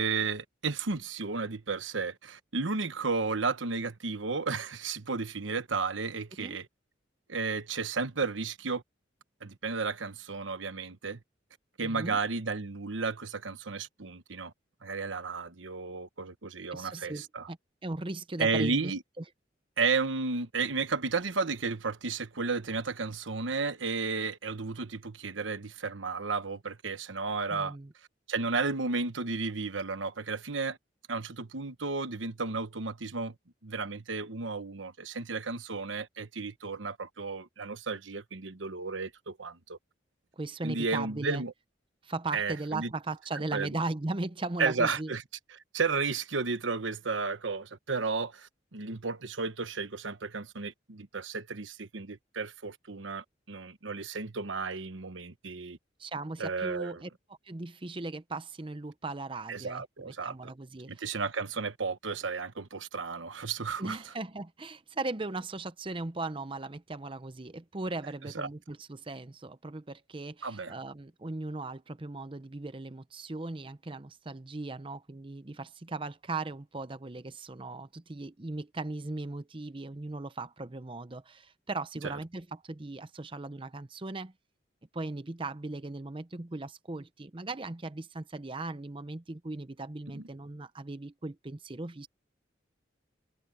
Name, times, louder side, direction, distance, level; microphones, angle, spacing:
voice 1, 0.0-6.6 7.3-8.8 9.4-11.2 11.8-14.5 14.8-17.5 18.4-19.0 19.8-27.8 28.3-30.8 31.1-33.3 33.6-39.8 40.6-41.5 42.3-42.9 43.3-43.8 44.6-45.2 45.5-55.8 56.4-57.0 59.5-60.5 60.9-64.0 68.3-68.5 70.4-70.7 90.1-90.2, right 4 dB, 90° right, 1.2 m, -33 dB
voice 2, 11.8-12.2 16.7-17.6 17.8-18.9 19.2-19.3 27.5-27.9 40.4-41.4 42.0-45.1 56.0-57.1 57.4-61.0 63.8-84.3 84.9-92.1, right 2 dB, 30° right, 0.7 m, -38 dB
head